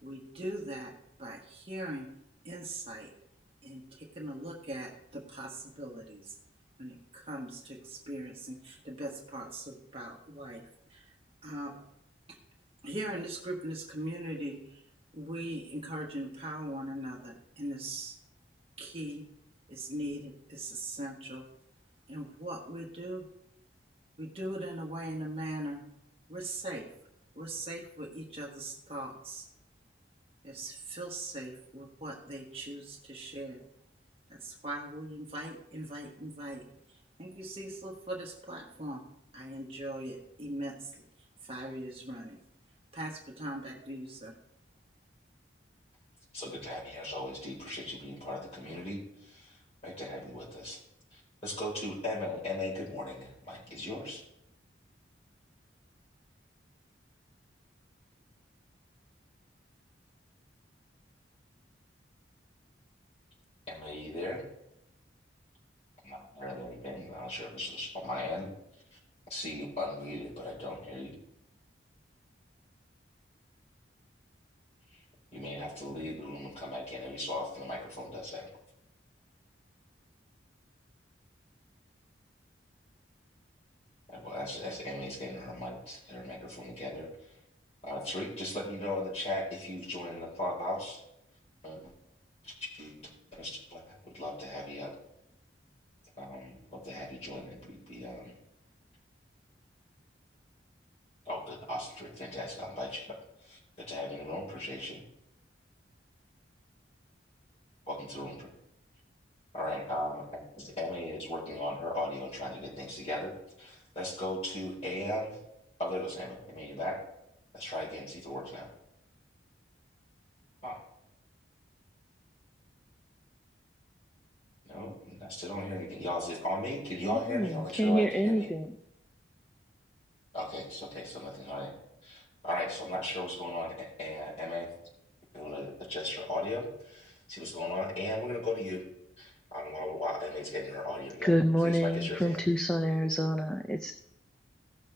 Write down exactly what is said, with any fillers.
We do that by hearing insight and taking a look at the possibilities when it comes to experiencing the best parts about life. Uh, here in this group, in this community, we encourage and empower one another, and it's key, it's needed, it's essential. And what we do, we do it in a way, in a manner, we're safe. We're safe with each other's thoughts. It's feel safe with what they choose to share. That's why we invite, invite, invite. Thank you, Cecil, for this platform. I enjoy it immensely. Five years running. Pass the baton back to you, sir. So good to have you. As always, Dee, appreciate you being part of the community. Great to have you with us. Let's go to Emma. Emma, good morning. Mike is yours. Emma, are you there? I'm not hearing anything. I'm not sure if this is on my end. I see you unmuted, but I don't hear you. You may have to leave the room and come back in every so often. The microphone does that. Well, that's, that's Emily's getting her mic, her microphone together. Uh, Tariq, just let me know in the chat if you've joined the clubhouse. Um, would love to have you up. Um, love to have you join and be, be um. Oh, good, awesome, Tariq, fantastic. I'll invite you up. Good to have you in the room. Appreciate you. Welcome to the room. All right, um, Emily is working on her audio and trying to get things together. Let's go to A M. Oh, there goes Emily. Emily, you back? Let's try again, see if it works now. Oh. No, I still don't hear anything. Y'all, is it on me? Can y'all hear me? I can't hear anything. Okay, so okay, so nothing on it. All right, so I'm not sure what's going on. Emma, I'm going to adjust your audio, see what's going on. And we're going to go to you. Um, while, while Emma's getting her audio. Good morning from Tucson, Arizona. It's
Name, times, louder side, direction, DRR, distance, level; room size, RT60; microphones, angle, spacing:
voice 1, 0.0-0.9 1.2-2.1 2.4-3.1 3.6-6.4 6.8-11.1 11.4-11.7 12.8-14.8 15.1-18.2 18.8-19.3 19.7-21.4 22.1-23.3 24.2-25.8 26.3-26.8 27.3-29.5 30.4-33.6 34.3-36.6 36.9-39.0 39.3-41.0 41.4-42.4 42.9-44.3, right 1 dB, 30° right, -1 dB, 1.4 m, -40 dB
voice 2, 46.3-49.6 49.8-50.8 51.1-54.2 63.7-64.5 66.0-68.5 69.3-71.1 74.9-75.0 75.3-78.5 84.1-87.1 87.8-91.0 91.6-91.9 92.4-94.9 96.2-98.4 101.2-103.2 103.4-105.0 107.9-108.5 109.5-115.4 115.8-117.0 117.5-118.7 120.6-120.8 124.7-128.5 130.3-131.7 132.0-134.7 135.3-138.9 139.2-142.4, left 1 dB, 35° left, -5 dB, 4.1 m, -38 dB
voice 3, 127.1-127.5 127.8-128.7 141.2-143.9, equal, 5° left, 5 dB, 0.4 m, -27 dB
16.5 x 6.5 x 3.3 m, 0.80 s
head